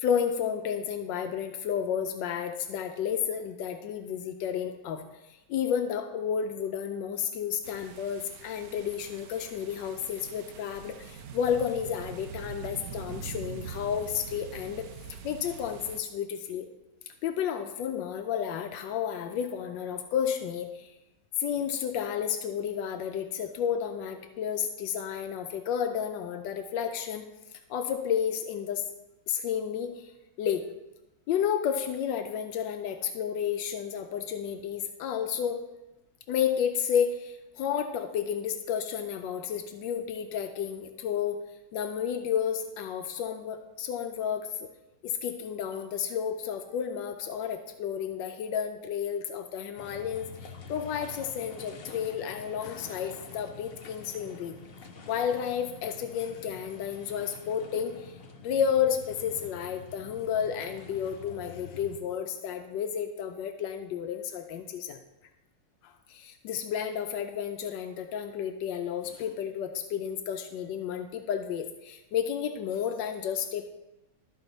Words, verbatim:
flowing fountains and vibrant flowers beds that listen that leave visitor in awe. Even the old wooden mosques, temples, and traditional Kashmiri houses with carved balconies add a timeless charm, showing how history and nature coexist beautifully. People often marvel at how every corner of Kashmir seems to tell a story, whether it's through the meticulous design of a garden or the reflection of a place in the s- Screamy Lake. You know, Kashmir adventure and explorations opportunities also make it a hot topic in discussion about its beauty, trekking through the meadows of Sonworks, skiing down the slopes of Gulmarg, or exploring the hidden trails of the Himalayas provides a sense of thrill alongside the breathtaking scenery. Wildlife again can the enjoy sporting rare species like the hungal and deer to migratory birds that visit the wetland during certain seasons. This blend of adventure and the tranquility allows people to experience Kashmir in multiple ways, making it more than just a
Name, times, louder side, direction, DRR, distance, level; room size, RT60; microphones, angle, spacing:
voice 1, 0.0-5.1 5.5-14.9 15.2-16.7 17.2-20.9 21.4-27.2 27.7-28.8 29.3-30.1 30.4-30.7 31.3-35.6 36.3-41.4 41.7-44.7 45.0-54.6 55.1-58.1 58.4-65.0 65.8-73.7, left 8 dB, 90° left, 6 dB, 1.3 m, -31 dB
sound 1, 7.6-16.0, right 7 dB, 70° right, 1.0 m, -44 dB
sound 2, 49.7-62.0, left 4 dB, 50° left, 0.7 m, -47 dB
12.5 x 4.9 x 4.0 m, 0.99 s
omnidirectional pair, 1.9 m